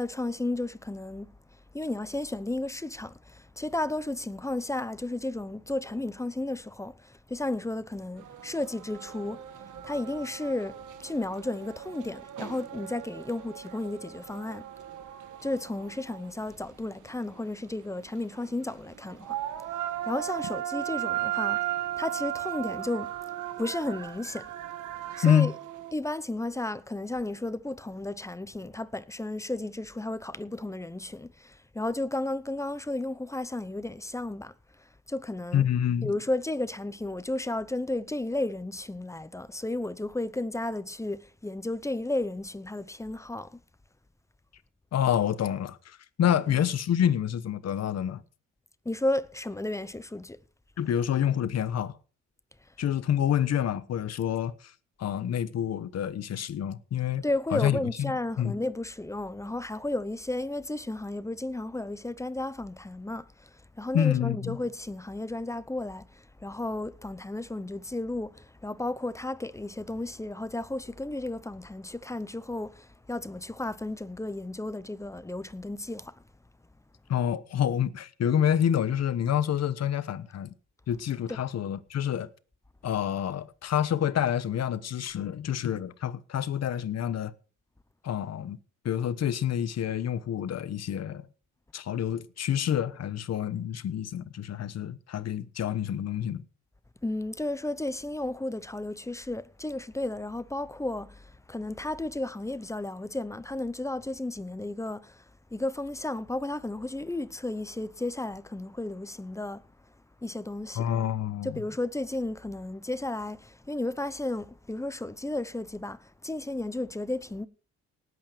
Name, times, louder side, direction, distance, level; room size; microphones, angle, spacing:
voice 1, 0.0-1.3 1.7-9.4 9.8-14.6 15.4-19.4 19.8-21.6 22.0-23.1 23.6-24.5 25.2-25.5 25.9-34.5 35.1-35.7 36.0-43.6 48.8-50.4 57.2-63.5 63.8-76.1 97.0-105.2 105.5-109.6 110.2-110.8 111.4-117.5, left 2 dB, 10° left, 0.8 m, -33 dB
sound 1, 8.2-25.9, right 13 dB, 75° right, 1.6 m, -36 dB
voice 2, 35.5-36.1 44.9-48.2 50.8-52.0 52.8-54.5 55.0-57.2 57.5-58.1 58.4-58.5 63.9-64.6 77.1-80.5 80.9-82.3 82.8-87.3 88.0-88.6 88.8-91.3 91.7-96.4 110.7-111.6, left 9 dB, 60° left, 1.1 m, -27 dB
18.5 x 8.3 x 5.0 m
cardioid pair, 90°, 30 cm